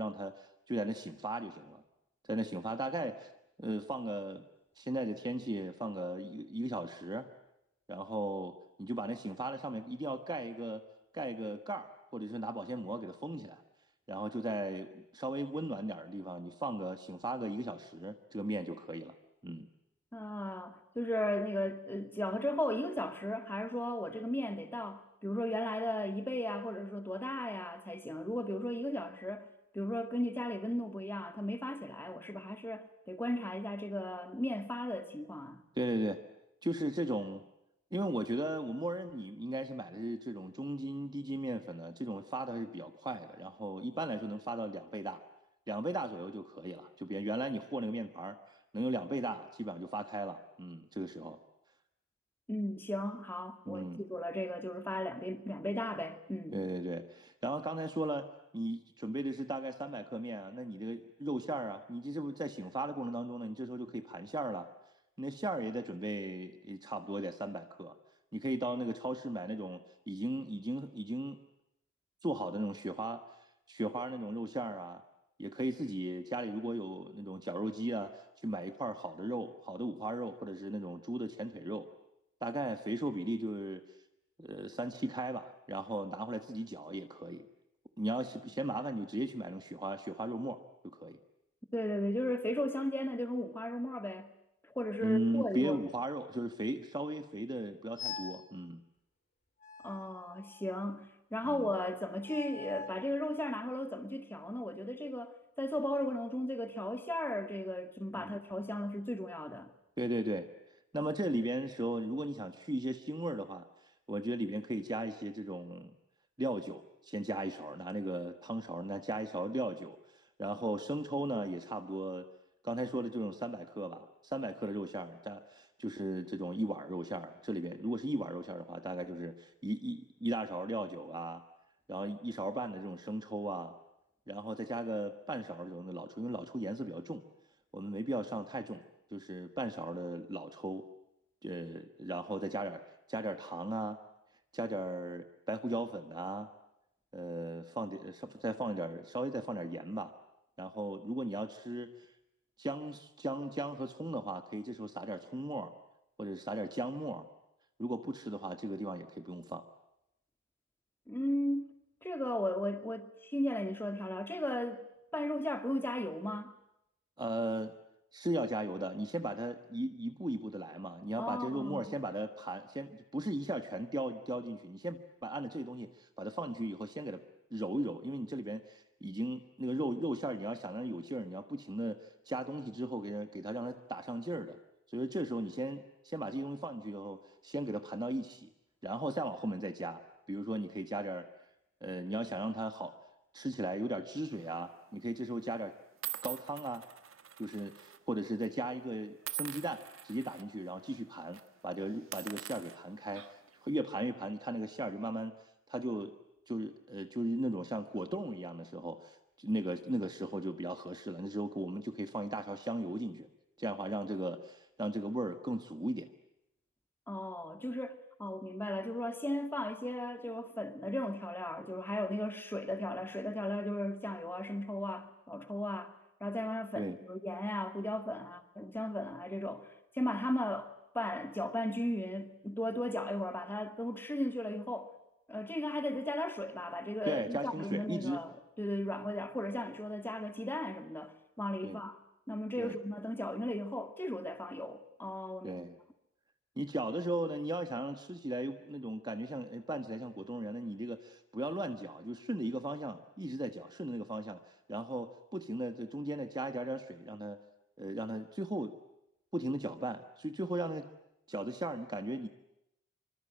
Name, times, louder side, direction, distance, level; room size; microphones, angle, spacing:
voice 1, 0.0-1.8 2.3-3.3 3.6-4.4 4.8-7.3 7.9-8.5 8.8-10.8 11.1-13.6 14.1-19.1 19.4-19.7 35.7-36.2 36.6-37.5 37.9-45.2 45.7-51.4 53.7-54.0 56.5-58.3 58.5-64.7 65.2-67.9 68.3-71.4 72.2-73.2 73.7-75.0 75.4-81.8 82.4-83.8 84.4-87.5 88.0-90.6 90.8-91.2 95.0-98.8 101.4-101.7 108.2-108.3 110.0-110.5 110.9-115.9 116.4-122.3 122.6-131.4 131.9-133.7 134.3-137.2 137.7-138.8 139.1-140.8 141.4-142.8 143.1-144.0 144.5-146.5 147.1-150.1 150.6-151.9 152.6-155.7 156.2-157.3 157.8-159.6 167.2-167.7 168.1-177.2 177.5-184.6 184.9-188.5 188.8-190.0 190.3-191.3 191.8-192.9 193.3-195.7 196.2-196.8 197.4-205.3 205.7-206.1 206.5-213.3 213.6-216.1 226.8-227.0 237.1-238.2 241.6-241.8 242.6-242.7 245.4-245.8 246.6-257.4 257.8-258.7 259.3-260.9 261.3-262.3, right 1 dB, 20° right, 1.4 m, -37 dB
voice 2, 20.1-29.5 29.7-35.6 52.5-56.7 91.7-94.3 94.6-95.8 99.8-109.7 161.1-161.7 162.0-164.9 165.1-166.5 171.2-172.0 217.1-226.0 226.2-229.7 229.9-234.9 235.3-242.0 242.3-245.6, left 1 dB, 10° left, 1.9 m, -36 dB
sound 1, 98.0-98.5 99.6-100.9 102.2-103.1, left 6 dB, 40° left, 4.5 m, -44 dB
sound 2, 194.4-194.7 195.4-195.5 196.0-198.0 198.3-198.5 199.2-200.4 200.8-201.0 201.3-201.5 202.0-203.5, right 12 dB, 80° right, 1.7 m, -44 dB
26.5 x 25.5 x 8.9 m
head